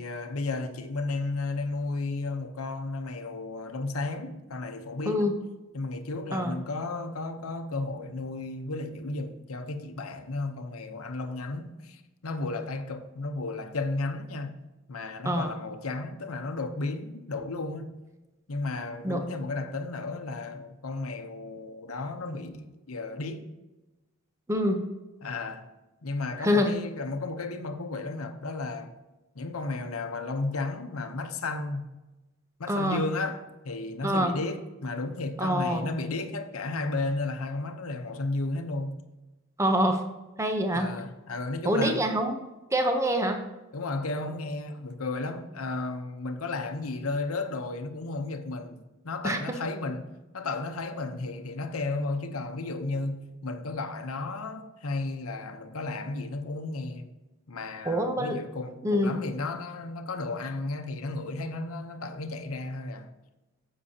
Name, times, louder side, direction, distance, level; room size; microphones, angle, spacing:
voice 1, 0.0-5.4 5.7-14.6 14.9-17.9 18.5-23.5 25.2-25.7 26.0-28.9 29.3-31.9 32.6-39.0 40.7-42.1 43.7-57.1 57.5-63.1, left 3 dB, 85° left, 0.8 m, -33 dB
voice 2, 5.1-5.4 6.3-6.6 15.2-15.5 19.0-19.2 24.5-24.8 26.4-26.7 32.7-33.0 34.0-34.4 35.4-35.8 39.6-40.0 40.4-40.9 41.6-42.4 42.7-43.4 49.2-49.6 57.8-58.4 58.8-59.2, equal, 15° right, 0.8 m, -25 dB
9.9 x 7.6 x 2.8 m
head